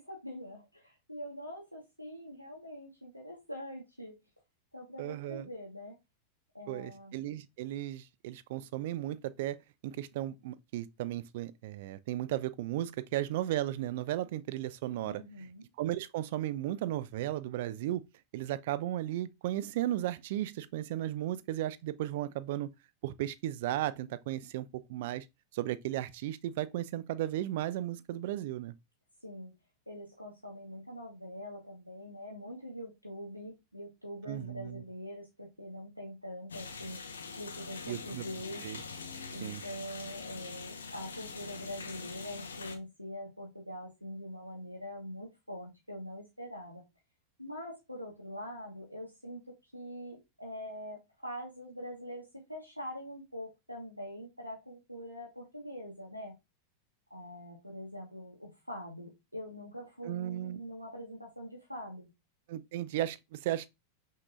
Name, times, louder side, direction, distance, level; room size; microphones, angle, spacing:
voice 1, 0.0-4.1 4.7-5.9 6.5-7.1 15.0-15.6 29.2-29.5 29.9-38.6 39.3-46.8 47.4-56.3 57.1-62.1, equal, 90° right, 0.9 m, -44 dB
voice 2, 5.0-5.5 6.7-9.6 9.8-15.2 15.8-18.0 18.3-22.7 23.0-25.3 25.5-28.7 34.3-34.8 37.9-38.3 38.6-38.8 39.4-39.6 60.0-60.6 62.5-63.7, right 13 dB, 50° right, 0.3 m, -35 dB
sound 1, 36.5-42.8, left 4 dB, 70° left, 0.6 m, -44 dB
5.8 x 2.9 x 2.5 m
figure-of-eight pair, 90°, 0 cm